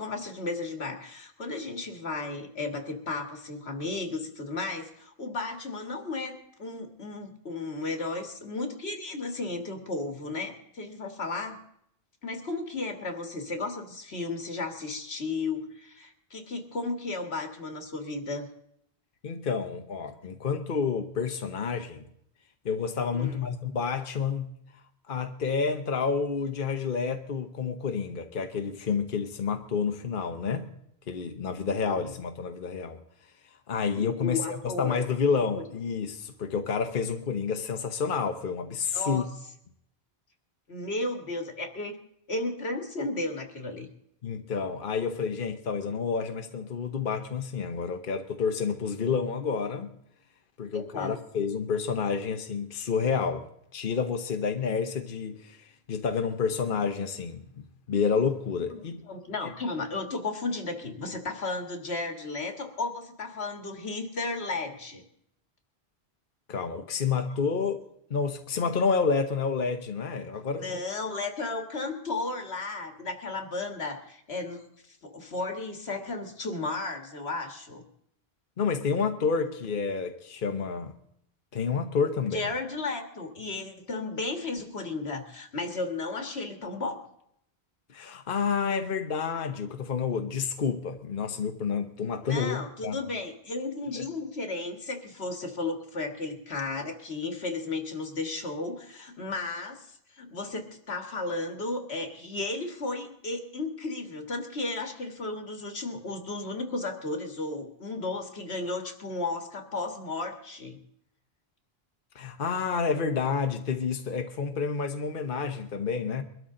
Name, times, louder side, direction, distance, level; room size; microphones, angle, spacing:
voice 1, 0.0-11.6 12.2-18.5 23.1-23.4 34.0-35.0 38.9-39.2 40.7-42.0 42.3-43.9 50.7-51.2 58.7-65.0 70.6-74.6 75.0-77.9 82.3-87.0 92.2-99.9 100.2-110.8, left 3 dB, 85° left, 2.1 m, -34 dB
voice 2, 19.2-22.0 22.6-24.5 25.1-30.7 31.1-33.0 33.7-39.2 44.2-49.9 50.6-53.4 53.7-57.4 57.9-59.0 59.4-59.5 66.5-67.8 68.1-70.8 78.6-80.9 81.5-82.5 87.9-93.0 94.0-94.1 112.1-116.2, left 5 dB, 55° left, 1.1 m, -29 dB
23.0 x 12.5 x 3.8 m
omnidirectional pair, 1.1 m